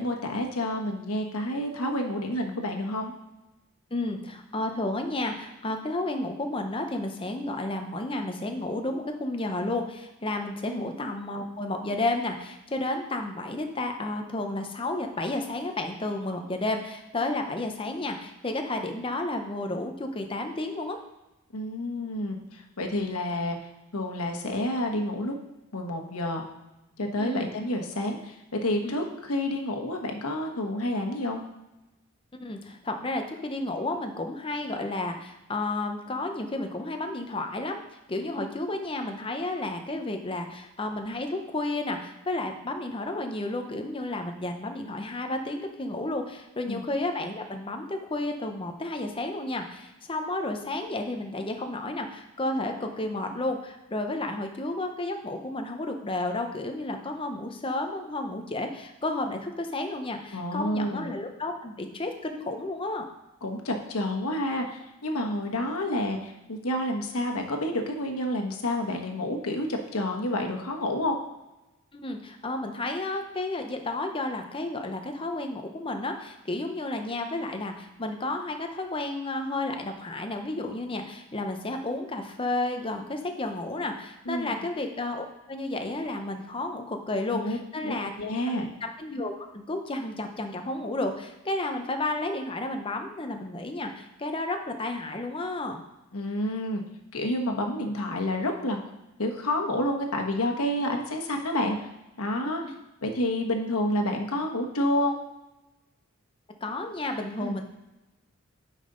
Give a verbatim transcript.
Mô tả cho mình nghe cái thói quen ngủ điển hình của bạn được hông? Ừm, ờ, thường á nha, ờ, cái thói quen ngủ của mình á thì mình sẽ, gọi là, mỗi ngày mình sẽ ngủ đúng một cái khung giờ luôn, là mình sẽ ngủ tầm, ờ, mười một giờ đêm nè, cho đến tầm bảy đến ta ờ, thường là sáu giờ bảy giờ sáng á bạn, từ mười một giờ đêm tới là bảy giờ sáng nha, thì cái thời điểm đó là vừa đủ chu kỳ tám tiếng luôn á. Ừm, vậy thì là thường là sẽ, a, đi ngủ lúc mười một giờ cho tới bảy Ừm. tám giờ sáng. Vậy thì trước khi đi ngủ á, bạn có thường hay làm cái gì hông? Ừm, thật ra là trước khi đi ngủ á, mình cũng hay, gọi là, ờ, có nhiều khi mình cũng hay bấm điện thoại lắm. Kiểu như, hồi trước á nha, mình thấy á là cái việc là, ờ, mình hay thức khuya nè, với lại bấm điện thoại rất là nhiều luôn, kiểu như là, mình dành bấm điện thoại hai ba tiếng trước khi ngủ luôn. Rồi nhiều Ừm. khi á bạn là mình bấm tới khuya từ một tới hai giờ sáng luôn nha. Xong á, rồi sáng dậy thì mình lại dậy không nổi nè, cơ thể cực kỳ mệt luôn. Rồi với lại hồi trước á, cái giấc ngủ của mình hông có được đều đâu, kiểu như là, có hôm ngủ sớm á, có hôm ngủ trễ, có hôm lại thức tới sáng luôn nha. Công nhận á là Ồ! lúc đó mình bị stress kinh khủng luôn á. Cũng chập chờn quá ha. Nhưng mà hồi đó là do làm sao? Bạn có biết được cái nguyên nhân làm sao mà bạn lại ngủ, kiểu, chập chờn như vậy rồi khó ngủ hông? Ừm, ờ, mình thấy á, cái d đó do là cái, gọi là, cái thói quen ngủ của mình á. Kiểu giống như là nha, với lại là mình có hay cái thói quen, ơ, hơi lại độc hại nè, ví dụ như nè, là mình sẽ uống cà phê gần cái sát giờ ngủ nè, nên là Ừm. cái việc, ờ, uống cà phê như vậy á làm mình khó ngủ cực kỳ luôn. Ồ, Nên là mình nha. nằm trên giường á, mình cứ trằn trọc, trằn trọc hông ngủ được, cái là mình phải ba lấy điện thoại ra mình bấm, nên là mình nghĩ nha, cái đó rất là tai hại luôn á. Ừm, kiểu như mà bấm điện thoại là rất là, kiểu, khó ngủ luôn á, tại vì do cái ánh sáng xanh á bạn. Đó, Ừm. vậy thì bình thường là bạn có ngủ trưa hông? À, có nha, bình thường mình Ừm.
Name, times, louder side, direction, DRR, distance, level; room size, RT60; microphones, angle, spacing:
voice 1, 0.0-3.1 10.7-10.9 21.5-23.6 23.9-25.3 25.7-26.4 27.0-31.4 46.7-46.8 60.3-61.1 63.4-71.2 84.3-84.5 87.3-88.7 96.1-96.8 97.1-98.8 99.2-101.8 102.2-102.6 103.0-105.2 107.4-107.6, left 1 dB, 90° left, 2 dB, 1.2 m, -29 dB
voice 2, 3.9-21.0 27.2-27.5 28.8-29.0 32.3-37.8 38.1-63.1 71.9-88.1 88.5-95.8 102.5-102.7 106.6-107.7, left 2 dB, 25° left, 5 dB, 0.8 m, -32 dB
9.1 x 5.4 x 3.9 m, 1.0 s
head